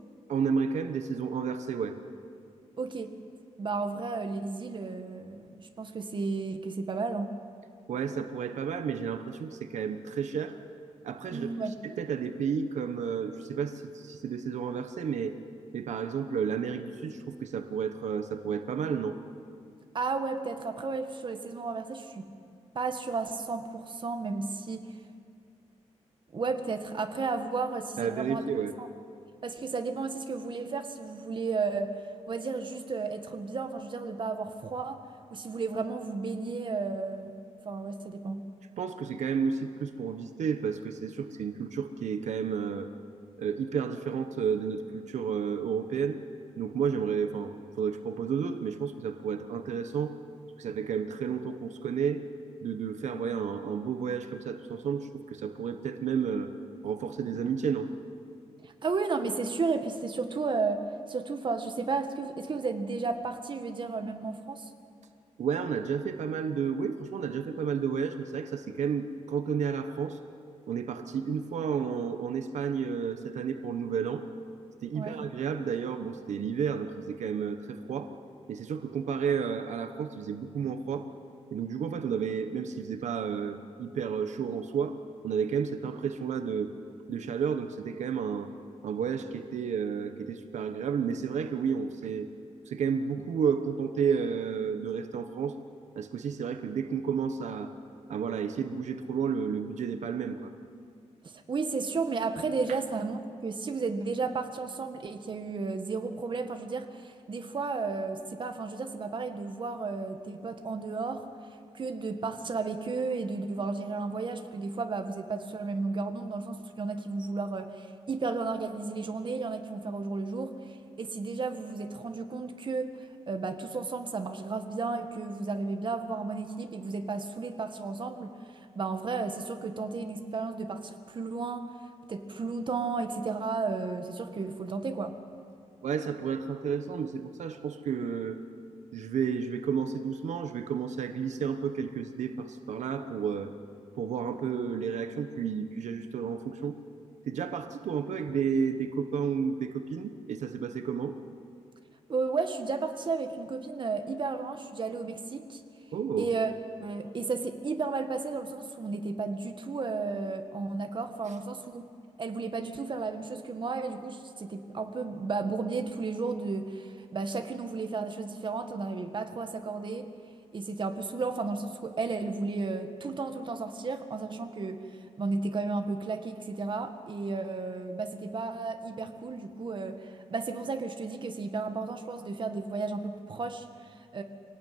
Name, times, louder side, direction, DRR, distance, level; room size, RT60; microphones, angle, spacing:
voice 1, 0.3-2.0 7.9-10.6 11.0-11.5 11.8-15.4 15.7-19.2 28.0-28.7 38.8-42.9 43.4-46.2 46.6-50.2 50.6-52.3 52.6-56.5 56.8-57.9 65.4-70.2 70.7-74.2 74.8-78.1 78.5-81.1 81.5-85.0 85.2-86.7 87.1-88.5 88.8-92.3 92.7-95.5 95.9-97.7 98.1-100.5 102.7-102.8 135.8-138.4 138.9-143.5 143.9-146.8 147.3-151.2 155.9-156.3 161.3-161.4, right 6 dB, 90° right, 8 dB, 1.3 m, -31 dB
voice 2, 2.8-3.2 3.6-7.3 11.3-11.7 19.9-22.2 22.7-24.9 26.3-28.4 28.8-28.9 29.4-31.9 32.3-35.0 35.3-37.3 37.7-38.4 58.6-60.8 61.1-64.7 74.9-75.2 101.2-111.3 111.7-131.6 132.1-135.2 152.1-155.6 156.2-156.5 156.8-161.9 162.2-170.1 170.5-184.2, right 4 dB, 45° right, 6 dB, 1.8 m, -33 dB
26.0 x 18.5 x 9.5 m, 2.3 s
wide cardioid pair, 135°, 12 cm